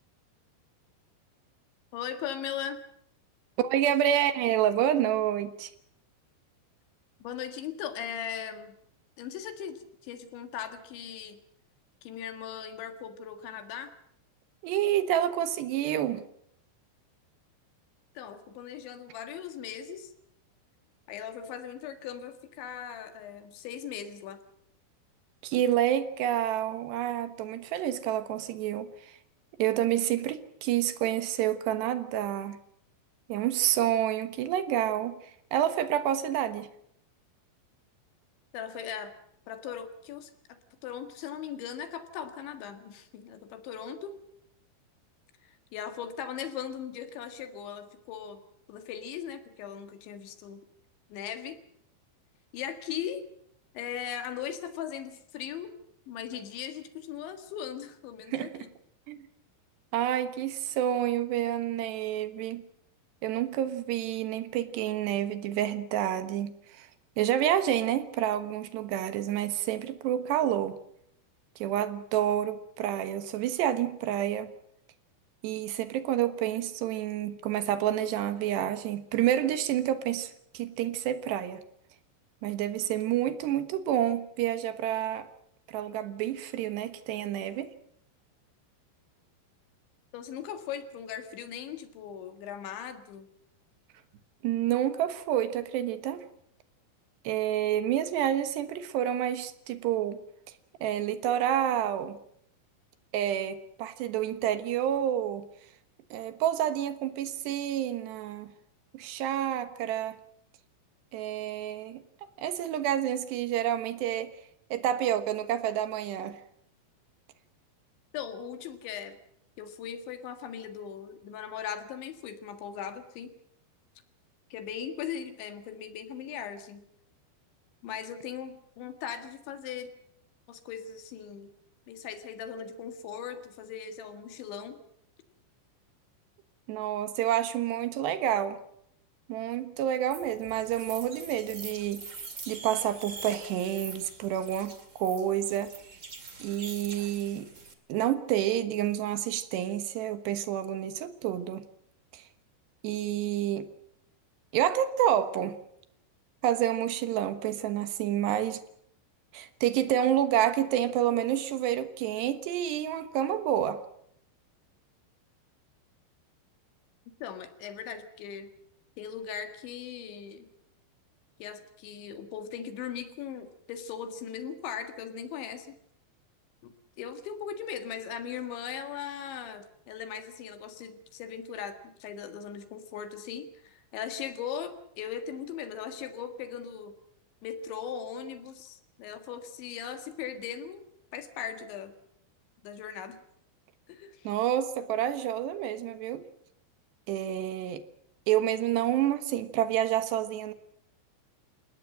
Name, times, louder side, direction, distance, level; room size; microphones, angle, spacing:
voice 1, 1.9-2.8 7.2-8.8 9.2-11.4 12.0-13.9 18.2-20.1 21.1-24.4 38.5-39.2 39.5-44.2 45.4-48.4 48.7-50.6 51.1-51.6 52.5-53.3 53.7-55.7 56.1-58.7 90.1-93.3 118.1-119.2 119.6-123.3 124.5-126.9 127.8-130.0 130.5-131.5 131.9-134.8 167.2-168.5 169.0-170.5 171.4-175.7 176.6-187.0 187.4-190.9 191.1-191.9 192.6-193.2 193.9-194.3, left 8 dB, 85° left, 4.2 m, -39 dB
voice 2, 3.6-5.7 14.6-16.2 25.4-29.2 29.6-32.6 33.3-35.2 35.5-36.7 58.3-58.5 59.1-59.3 59.9-62.6 63.2-66.9 67.2-70.8 71.6-74.5 75.4-81.6 82.4-85.3 85.7-87.7 94.4-96.2 97.2-100.2 100.8-102.2 103.1-105.4 106.1-108.5 108.9-110.2 111.1-112.0 112.4-114.3 114.7-116.4 136.7-138.6 139.3-142.0 142.5-145.7 146.4-147.5 147.9-151.6 152.1-152.2 152.8-153.7 154.5-155.6 156.4-158.6 159.3-163.8 194.2-196.2 197.1-197.8 198.3-200.5, right 11 dB, 75° right, 3.4 m, -28 dB
sound 1, 140.1-147.7, right 4 dB, 35° right, 1.2 m, -44 dB
28.5 x 17.0 x 7.6 m
omnidirectional pair, 5.1 m